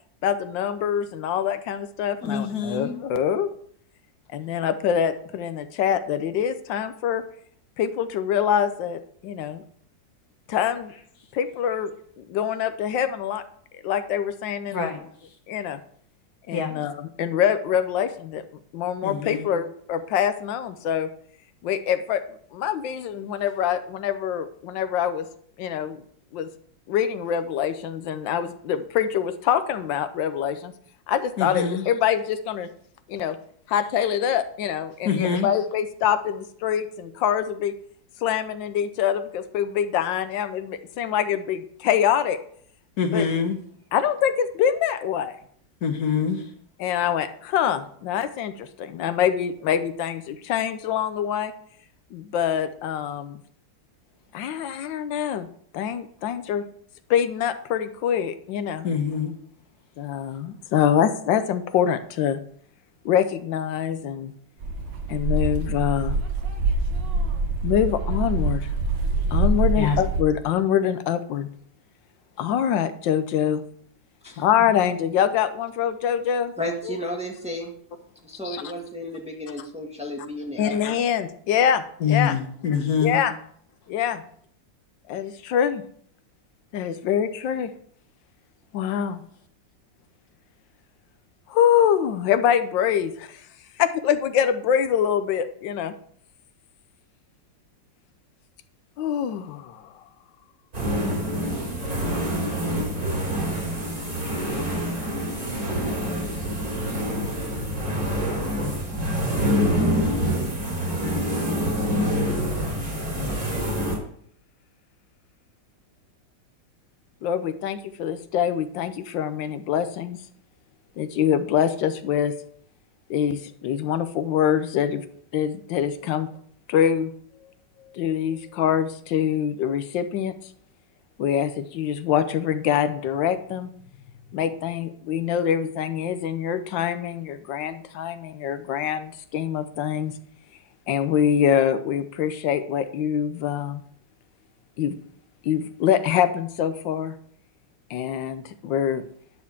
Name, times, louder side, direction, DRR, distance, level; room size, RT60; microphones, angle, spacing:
voice 1, 0.2-3.5 4.3-7.2 7.8-9.6 10.5-10.9 11.3-11.9 12.2-13.4 13.8-14.9 15.5-15.8 16.5-18.4 18.7-21.1 21.6-22.2 22.5-25.3 25.6-26.0 26.3-26.5 26.9-30.7 31.1-32.7 33.1-33.4 33.7-37.7 38.2-42.4 43.1-43.3 43.9-45.4 46.8-51.5 52.1-53.4 54.3-55.5 55.7-56.6 57.1-58.9 60.0-62.4 63.0-64.3 65.1-66.2 67.6-68.7 69.3-71.5 72.4-73.6 74.4-76.5 76.8-77.0 78.4-78.6 80.6-81.8 82.1-82.4 83.0-83.3 83.9-84.2 85.1-85.8 86.7-87.7 88.7-89.2 91.5-93.4 93.8-95.9 99.0-99.9 104.2-105.1 111.9-112.3 117.2-120.2 121.0-122.3 123.1-125.0 125.3-126.3 126.7-127.1 127.9-130.3 131.2-133.7 134.3-140.1 140.9-143.8 144.8-145.0 145.4-147.1 147.9-149.0, left 9 dB, 85° left, 11 dB, 1.4 m, -24 dB
voice 2, 2.2-3.0 14.7-15.0 16.5-16.8 19.0-19.5 31.4-31.8 35.0-35.5 43.0-43.6 45.8-46.4 58.8-59.3 69.8-70.0 82.0-83.2, left 6 dB, 60° left, 6 dB, 1.4 m, -25 dB
sound 1, 64.6-70.2, right 2 dB, 75° right, 1.9 m, -25 dB
voice 3, 76.6-77.7 78.2-80.8, left 1 dB, 5° right, 0 dB, 1.4 m, -33 dB
sound 2, 100.7-114.0, equal, 50° right, 4.0 m, -26 dB
10.5 x 4.4 x 7.1 m, 0.62 s
omnidirectional pair, 2.0 m